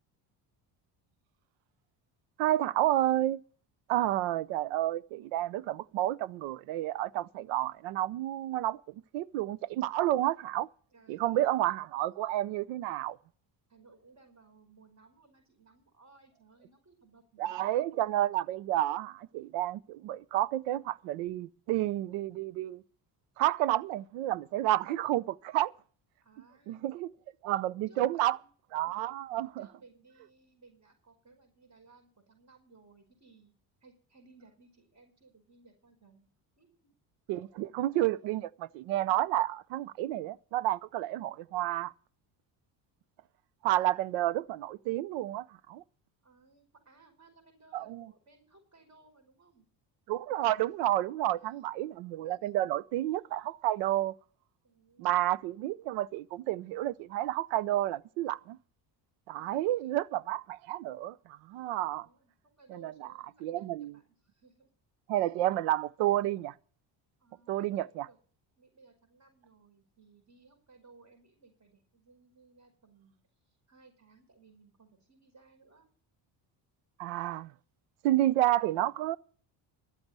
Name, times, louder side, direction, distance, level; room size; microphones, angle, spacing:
voice 1, 2.4-3.4 3.9-8.8 9.1-10.7 11.1-13.2 17.4-22.8 23.4-25.7 26.7-27.1 27.4-28.4 28.7-29.7 37.3-41.9 43.6-45.8 47.7-48.1 50.1-54.1 55.0-58.6 59.3-62.1 62.7-62.9 63.4-63.9 65.1-66.5 67.5-68.1 77.0-77.5 78.0-79.2, right 14 dB, 85° right, 0.7 m, -30 dB
voice 2, 10.9-11.4 13.7-17.8 26.2-26.9 27.7-28.5 28.8-33.5 33.8-36.3 36.6-36.7 46.2-49.7 51.2-51.7 54.6-55.1 59.3-59.9 62.0-64.7 67.2-68.2 68.5-75.9, right 3 dB, 35° right, 5.3 m, -61 dB
12.0 x 8.0 x 8.2 m
supercardioid pair, 85°, 48 cm